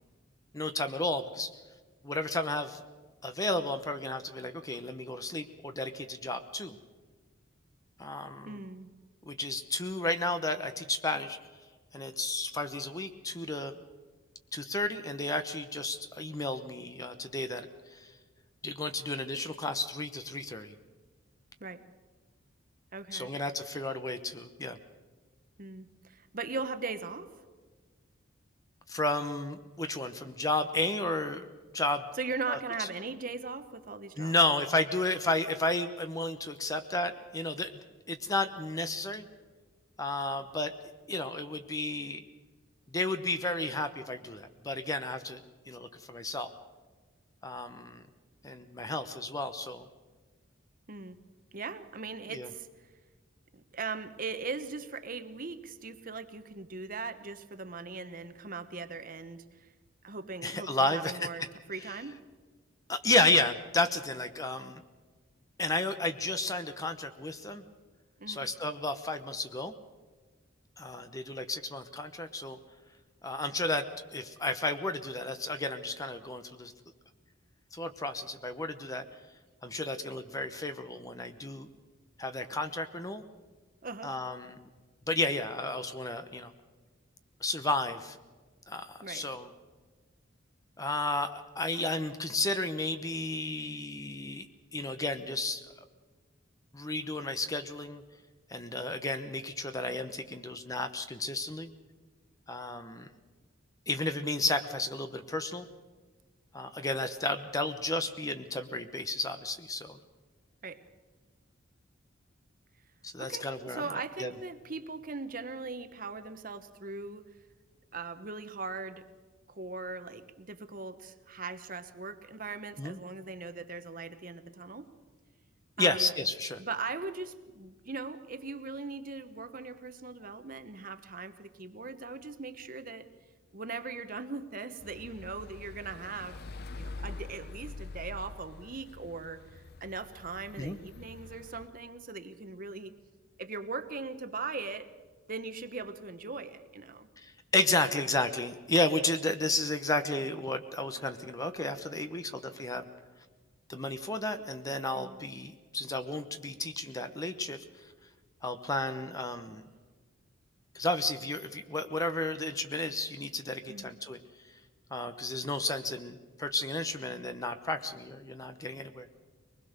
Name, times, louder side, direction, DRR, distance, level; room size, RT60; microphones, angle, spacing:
voice 1, 0.5-1.5 2.0-2.8 3.2-6.7 8.0-8.6 9.3-11.4 11.9-13.7 14.5-18.1 18.6-20.7 23.1-24.8 28.9-31.5 31.7-32.0 32.5-32.9 34.2-37.8 38.1-39.3 40.0-40.7 41.1-42.2 42.9-45.4 45.7-46.5 47.4-48.0 48.4-49.8 52.3-52.5 60.4-61.3 61.8-61.9 62.9-64.8 65.6-67.6 68.3-69.7 70.8-72.6 73.2-73.9 74.1-76.7 77.7-79.0 79.6-81.7 82.2-83.2 84.0-84.6 85.1-86.5 87.4-88.2 88.7-89.5 90.8-95.6 96.7-98.0 98.5-101.7 102.5-103.1 103.9-105.7 106.5-110.0 113.0-113.8 114.2-114.3 122.8-123.0 125.8-126.6 140.6-140.8 147.2-152.9 153.7-157.6 158.4-159.6 160.7-164.2 164.9-169.1, left 2 dB, 20° left, 10 dB, 0.9 m, -32 dB
voice 2, 8.5-8.9 21.6-21.8 22.9-23.3 25.6-27.3 32.1-34.3 50.9-51.2 51.5-52.7 53.5-59.7 60.0-62.2 68.2-68.4 83.8-84.1 89.0-89.3 110.6-110.8 113.2-117.2 117.9-119.1 119.5-124.9 125.8-126.1 126.6-133.1 133.5-136.4 136.8-142.9 143.4-144.9 145.3-147.1 154.9-155.3 163.7-164.0, right 4 dB, 45° right, 10 dB, 1.1 m, -39 dB
sound 1, 134.8-141.7, left 3 dB, 55° left, 0.6 m, -45 dB
23.0 x 20.0 x 6.7 m, 1.4 s
head